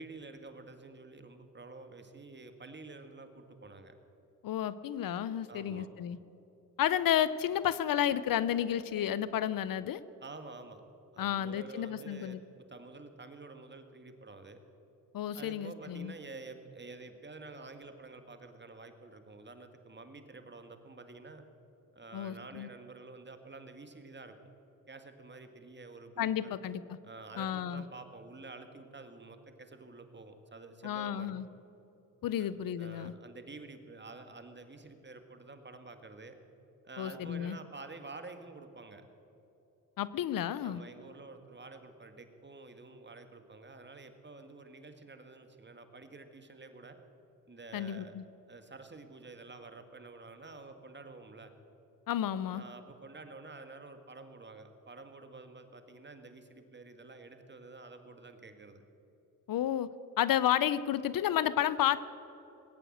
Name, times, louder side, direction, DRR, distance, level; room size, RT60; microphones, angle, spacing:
voice 1, 0.0-3.9 5.5-5.9 10.2-10.8 11.1-14.6 15.3-21.4 21.9-24.4 24.9-26.6 27.0-31.3 32.4-36.4 36.8-39.0 40.6-47.0 47.5-48.1 48.5-51.5 52.5-58.8, right 3 dB, 30° right, 7 dB, 1.8 m, -49 dB
voice 2, 4.4-6.2 6.8-10.0 11.2-12.4 15.1-16.1 22.1-22.7 26.2-26.8 27.4-27.8 30.8-31.5 32.2-33.1 37.0-37.6 40.0-40.8 47.7-48.2 52.1-52.6 59.5-59.9 60.2-62.0, left 10 dB, 65° left, 17 dB, 0.6 m, -31 dB
19.5 x 8.9 x 7.8 m, 3.0 s
supercardioid pair, 60°, 36 cm